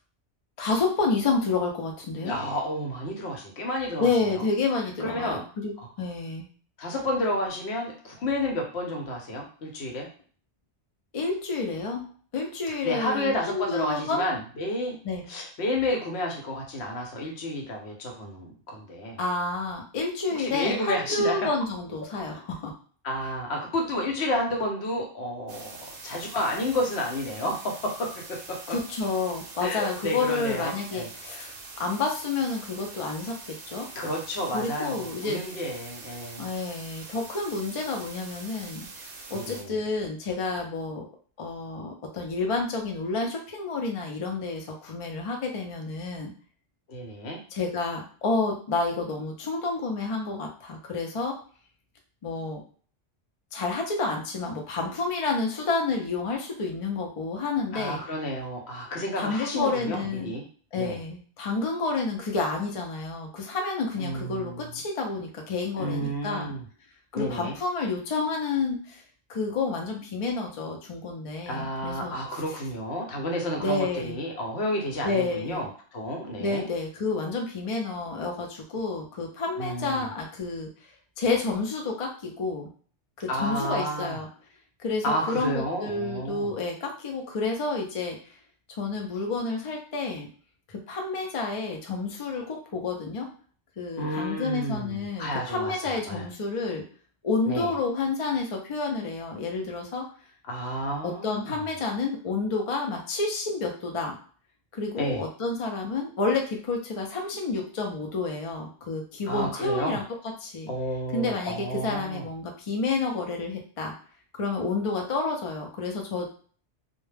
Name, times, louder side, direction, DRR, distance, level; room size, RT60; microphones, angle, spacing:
voice 1, 0.6-2.3 4.0-5.7 6.0-6.5 11.1-12.1 12.3-14.2 15.0-15.3 19.2-22.7 28.7-33.9 34.5-35.4 36.4-41.1 41.4-46.3 47.5-51.4 52.2-52.6 53.5-58.0 59.2-60.3 60.7-66.5 67.1-69.0 69.3-72.2 73.6-74.2 75.0-75.7 76.4-80.7 81.2-82.7 83.2-84.3 84.8-88.2 88.7-90.3 90.7-93.3 93.8-96.8 97.2-100.1 101.0-104.2 104.7-110.0 110.4-110.7 111.1-113.9 114.3-116.3, left 3 dB, 45° left, 1 dB, 0.4 m, -29 dB
voice 2, 2.2-4.5 5.0-5.4 6.8-10.1 12.8-15.0 15.3-19.2 20.3-21.4 23.0-25.7 26.0-28.6 29.6-31.5 33.9-36.5 39.3-39.8 46.9-47.4 57.7-60.5 60.7-61.0 64.0-64.8 65.8-66.6 67.1-67.6 71.5-76.7 79.6-80.1 83.3-84.2 85.0-86.5 94.0-96.3 97.4-97.7 100.5-101.6 105.0-105.2 109.2-110.0 110.7-112.3, left 1 dB, 70° left, 0 dB, 1.0 m, -31 dB
sound 1, 25.5-39.6, right 3 dB, 60° right, 0.7 m, -44 dB
2.2 x 2.1 x 3.2 m, 0.44 s
omnidirectional pair, 1.1 m